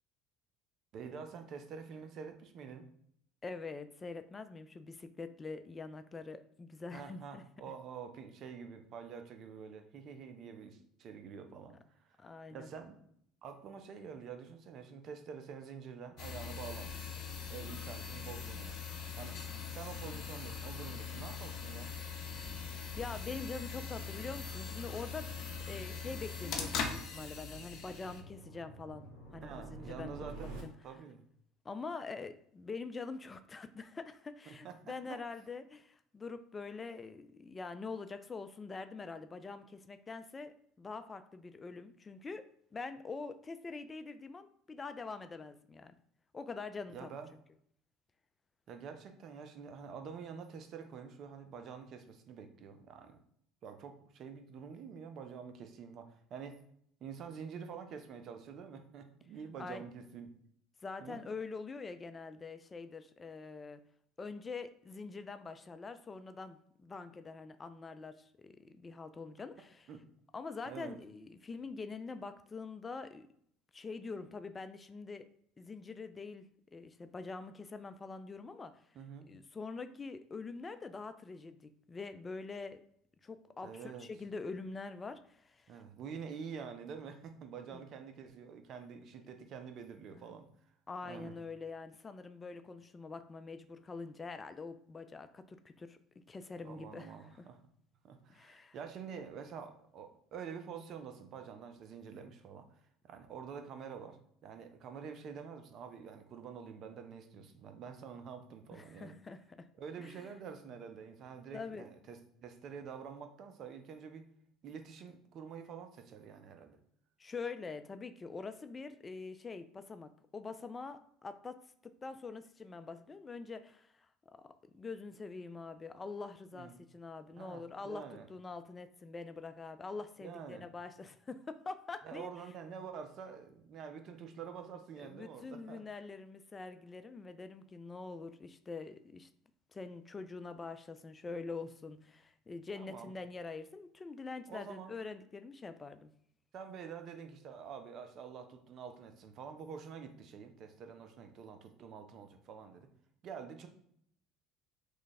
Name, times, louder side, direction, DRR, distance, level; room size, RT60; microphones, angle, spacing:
voice 1, 0.9-2.9 6.9-12.2 12.5-13.0 13.4-17.1 17.5-18.8 19.2-19.4 19.7-21.9 29.4-31.2 34.5-34.7 35.1-35.2 46.9-47.3 48.7-53.2 53.6-56.6 57.0-60.3 61.0-61.2 69.9-70.0 70.7-70.9 78.9-79.3 83.6-84.1 85.7-90.5 91.0-91.3 96.6-97.6 98.0-102.7 103.0-104.2 104.4-109.2 109.8-114.3 114.6-116.8 126.5-126.8 127.4-128.3 130.2-130.7 132.0-135.8 142.8-143.1 144.5-145.0 146.5-152.9 153.2-153.7, right 6 dB, 55° right, 6 dB, 0.6 m, -47 dB
voice 2, 3.4-7.4 12.2-12.7 23.0-25.3 25.7-29.1 29.3-30.7 31.6-42.4 42.7-45.9 46.3-47.1 59.6-59.8 60.8-63.8 64.2-69.9 70.3-73.3 73.7-75.2 75.6-76.5 76.7-78.9 79.3-82.8 83.2-85.8 87.7-87.8 90.1-90.4 90.9-96.0 96.3-97.1 98.3-98.8 108.7-109.7 110.0-110.3 111.5-111.9 117.2-121.6 121.8-124.4 124.7-132.3 135.0-139.3 139.7-146.1, left 4 dB, 25° left, 10 dB, 0.3 m, -45 dB
sound 1, 16.2-28.2, left 6 dB, 60° left, 0.6 m, -41 dB
sound 2, 21.4-30.6, right 2 dB, 80° right, 1.1 m, -53 dB
3.1 x 2.3 x 4.0 m, 0.66 s
supercardioid pair, 85°, 0 cm